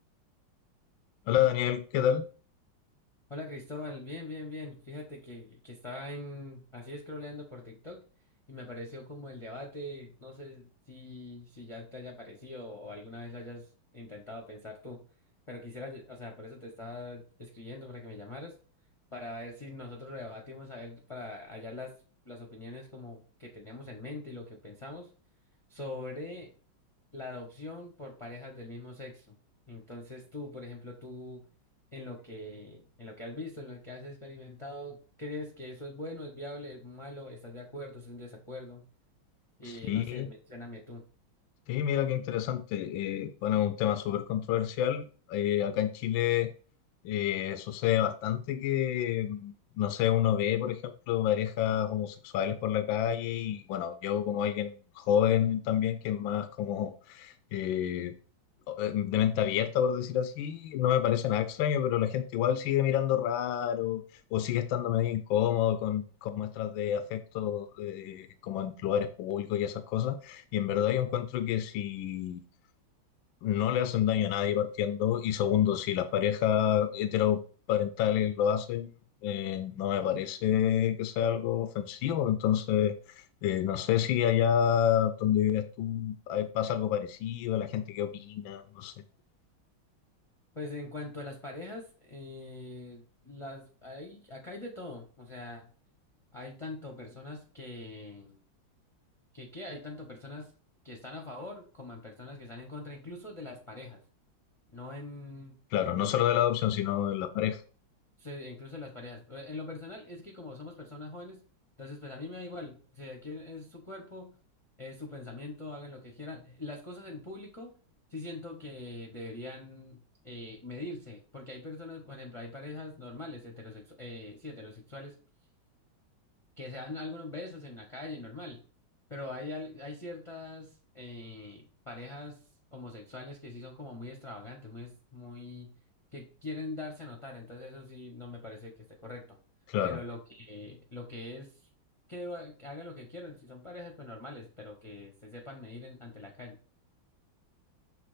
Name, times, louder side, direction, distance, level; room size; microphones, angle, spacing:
voice 1, 1.3-2.3 39.6-40.3 41.7-46.5 47.0-58.2 58.7-64.0 64.3-72.4 73.4-77.4 77.7-78.9 79.2-88.9 105.7-107.6 139.7-140.0, left 10 dB, 75° left, 1.3 m, -28 dB
voice 2, 3.3-8.0 8.5-15.0 15.5-18.5 19.1-21.9 22.2-25.1 25.7-26.5 27.1-29.3 29.7-31.4 31.9-38.8 39.6-41.0 90.5-95.7 96.3-98.4 99.3-100.5 100.8-104.0 104.7-105.5 108.2-111.4 111.8-114.3 114.8-117.7 118.1-125.1 126.6-128.6 129.1-132.4 132.7-135.7 136.1-138.7 139.0-139.3 139.8-141.7 142.1-146.6, left 2 dB, 20° left, 0.8 m, -43 dB
6.9 x 3.4 x 5.0 m
omnidirectional pair, 2.2 m